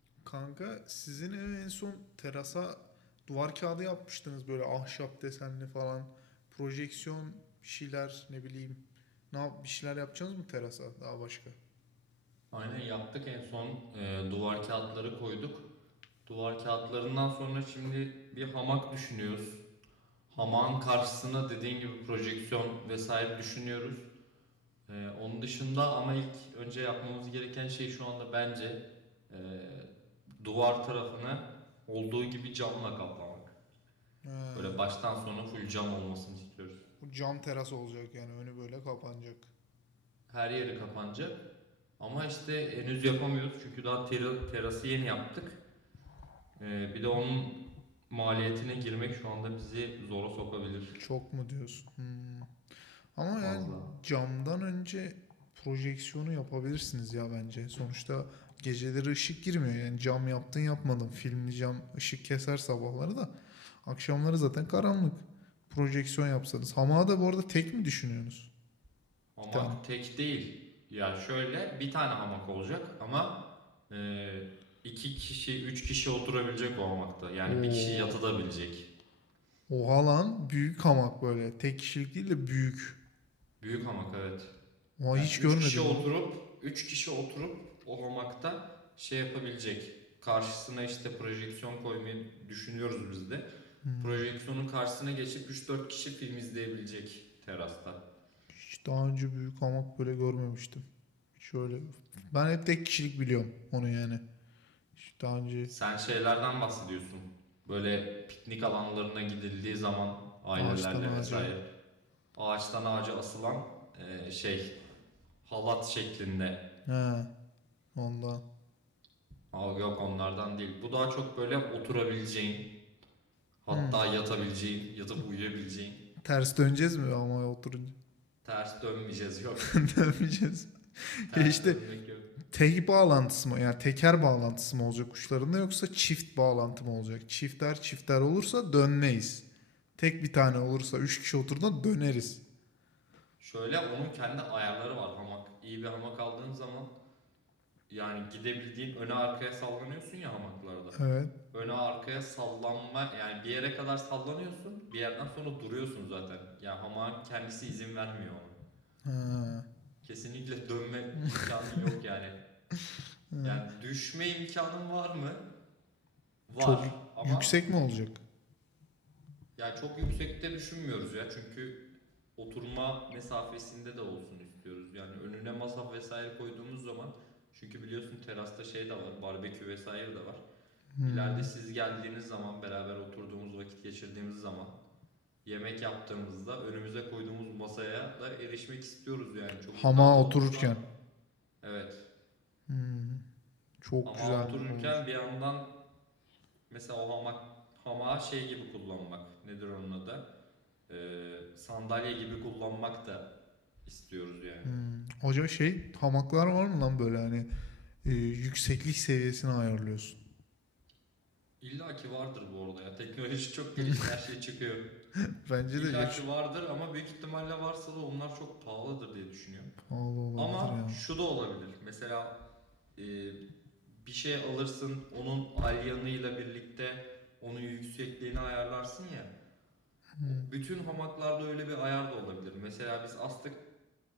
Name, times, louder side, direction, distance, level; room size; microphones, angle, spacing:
voice 1, 0.3-2.7 3.3-6.0 6.6-7.4 7.6-8.8 9.3-11.4 20.4-20.5 34.2-34.8 37.0-39.3 51.0-52.5 52.8-55.1 55.6-58.3 58.6-65.1 65.7-68.4 69.5-69.8 77.4-78.1 79.7-82.9 85.0-86.0 93.8-94.2 98.6-100.7 101.4-104.2 105.0-105.7 110.5-111.5 116.9-117.3 118.0-118.4 123.7-124.0 126.2-127.9 129.5-130.6 131.0-132.0 132.5-139.4 140.0-142.4 150.9-151.3 159.0-159.6 161.1-162.0 162.7-163.6 166.6-166.9 167.2-168.1 180.9-181.5 189.7-190.8 192.7-193.2 193.8-194.9 204.6-207.4 208.0-210.1 213.8-214.2 215.1-216.3 219.9-221.0 230.1-230.5, left 5 dB, 60° left, 0.4 m, -32 dB
voice 2, 12.5-15.6 16.3-19.6 20.3-24.0 24.9-28.8 29.3-29.9 30.3-31.5 31.9-33.4 34.5-36.8 40.3-41.4 42.0-45.6 46.6-47.5 48.1-51.0 53.4-53.8 69.4-70.5 70.9-73.4 73.9-74.5 74.8-78.9 83.6-84.5 85.1-86.3 86.6-88.6 89.0-89.9 90.2-93.8 94.0-97.2 97.5-98.0 105.7-107.2 107.7-108.1 108.4-111.7 112.4-113.7 113.9-115.0 115.5-116.6 119.5-122.6 123.7-126.0 128.4-129.8 131.1-132.2 143.4-146.9 147.9-151.0 151.5-158.5 160.0-162.3 163.4-165.5 166.5-166.8 167.1-167.5 169.6-171.8 172.4-177.1 177.6-180.4 181.0-184.7 185.5-190.7 191.6-192.0 194.0-195.7 196.7-197.4 197.8-200.2 200.9-203.3 203.9-204.7 211.6-214.8 215.8-219.7 220.4-222.3 223.0-223.4 223.9-227.1 227.4-229.3 230.4-233.5, right 2 dB, 70° right, 2.0 m, -37 dB
21.5 x 12.5 x 2.6 m
head